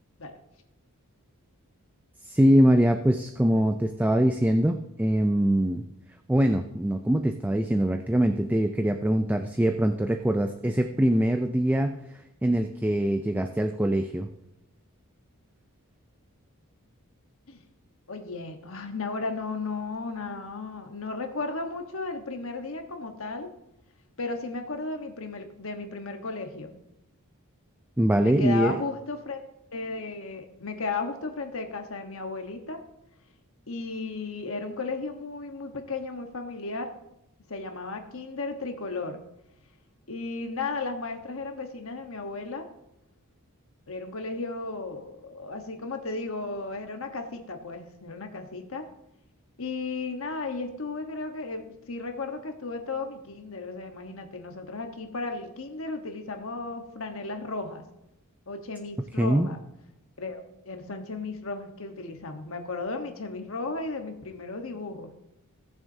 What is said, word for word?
Sí, María, pues como te estaba diciendo, em, o bueno, no como te estaba diciendo, prácticamente te quería preguntar si de pronto recuerdas ese primer día en el que llegaste al colegio. Oye, ay, ahora no, no, no, no recuerdo mucho del primer día como tal, pero sí me acuerdo de mi primer, de mi primer colegio. ¿Vale? Me Y quedaba eh, justo frente de, me quedaba justo frente de casa de mi abuelita y era un colegio muy, muy pequeño, muy familiar. Se llamaba Kinder Tricolor. Y nada, las maestras eran vecinas de mi abuela. Era un colegio, así como te digo, era una casita, pues, era una casita. Y nada, y estuve, creo que, eh, sí recuerdo que estuve todo mi kinder, o sea, imagínate, nosotros aquí para el kinder utilizamos franelas rojas, o chemis ok, rojas, creo, eh, son chemis rojas que utilizamos. Me acuerdo de mi chemis roja y de mis primeros dibujos.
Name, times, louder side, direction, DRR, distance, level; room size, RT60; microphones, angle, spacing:
voice 1, 2.2-5.8 6.3-12.0 12.4-14.3 28.0-28.8 59.2-59.5, right 1 dB, 10° right, 7 dB, 0.3 m, -23 dB
voice 2, 18.1-23.5 24.2-26.7 28.2-29.4 29.7-32.8 33.7-36.9 37.5-39.2 40.1-42.7 43.9-48.9 49.6-57.8 58.5-59.6 60.2-65.1, left 3 dB, 65° left, 5 dB, 1.2 m, -34 dB
17.5 x 7.2 x 2.7 m, 0.86 s
head